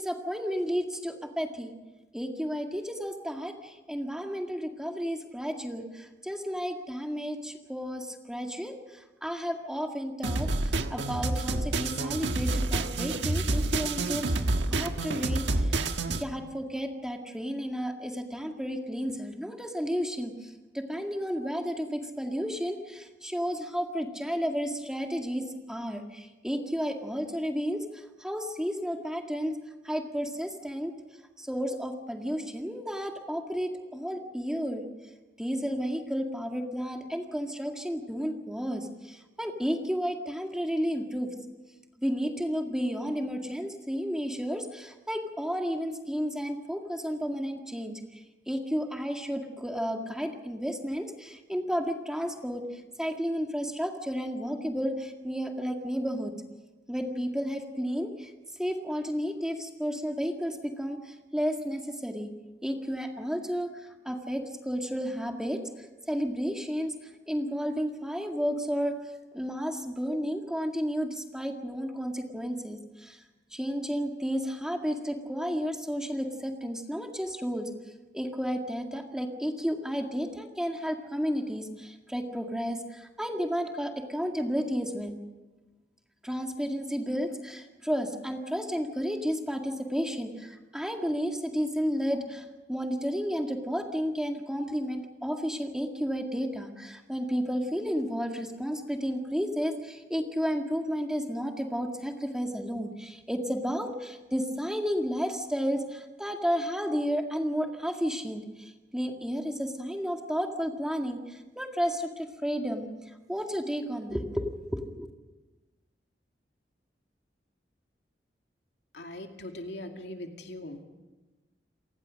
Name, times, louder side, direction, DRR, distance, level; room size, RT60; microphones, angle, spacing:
voice 1, 0.0-1.7 2.1-14.3 14.7-15.7 16.1-29.5 29.8-30.9 31.4-34.8 35.4-41.3 42.0-48.2 48.5-52.6 53.0-56.3 56.9-58.3 58.6-62.3 62.6-63.7 64.1-66.9 67.3-69.0 69.3-73.2 73.5-77.7 78.1-85.2 86.2-112.9 113.3-115.1, equal, 5° right, 3 dB, 2.0 m, -32 dB
sound 1, 10.2-16.2, right 2 dB, 85° right, 1.4 m, -28 dB
voice 2, 118.9-120.8, left 1 dB, 70° left, 4 dB, 2.4 m, -40 dB
28.5 x 19.0 x 6.4 m, 1.2 s
head